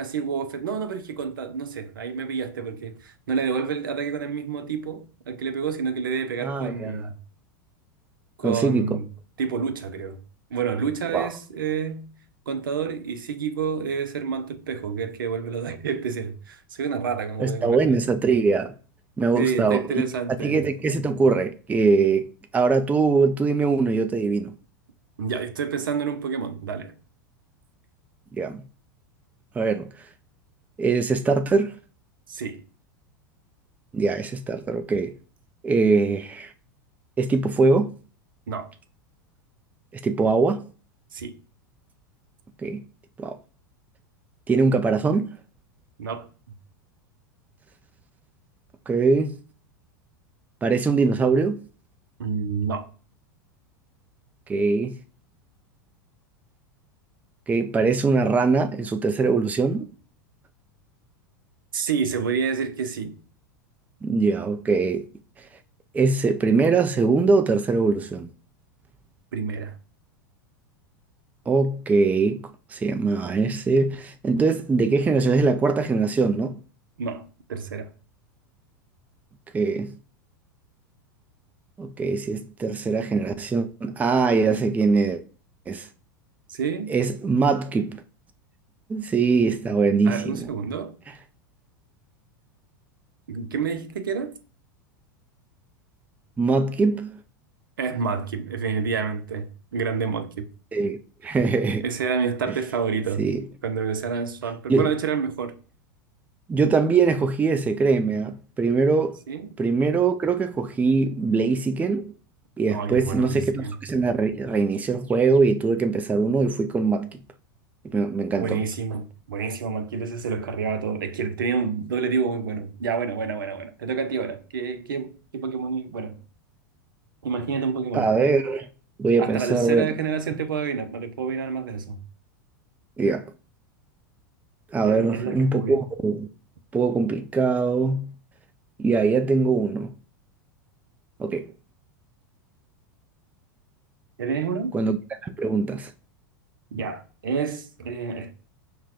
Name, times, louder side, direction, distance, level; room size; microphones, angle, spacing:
voice 1, 0.0-7.2 8.4-9.1 9.4-10.2 10.5-12.0 12.5-18.0 19.3-20.6 25.2-26.9 32.3-32.6 38.5-38.7 41.1-41.4 46.0-46.3 52.2-52.9 61.7-63.2 69.3-69.7 77.0-77.9 86.5-86.9 90.1-90.9 93.3-94.3 97.8-100.5 101.8-103.2 103.6-105.6 109.3-109.5 112.7-113.7 118.4-126.2 127.2-128.1 129.2-132.0 134.8-135.8 144.2-144.8 146.7-148.3, right 6 dB, 80° right, 0.5 m, -28 dB
voice 2, 6.4-7.1 8.4-8.9 11.1-11.3 17.4-18.7 19.2-20.0 20.4-24.5 28.3-28.6 29.6-29.9 30.8-31.7 33.9-35.1 35.6-36.5 37.2-37.9 40.0-40.6 42.6-42.8 43.2-43.4 44.5-45.3 48.9-49.3 50.6-51.6 54.5-55.0 57.5-59.9 64.0-65.0 65.9-68.3 71.5-76.6 79.5-79.9 81.8-85.2 85.7-85.9 86.9-88.0 88.9-90.5 96.4-97.2 100.7-101.8 103.2-103.5 104.7-104.9 106.5-109.2 109.6-112.1 112.6-117.2 117.8-118.6 127.9-128.7 129.0-129.9 133.0-133.3 134.7-136.3 136.7-138.0 138.8-139.9 141.2-141.4 144.7-145.0 145.2-145.9, right 4 dB, 15° right, 0.4 m, -22 dB
5.7 x 2.2 x 2.3 m
hypercardioid pair, 90°, 11 cm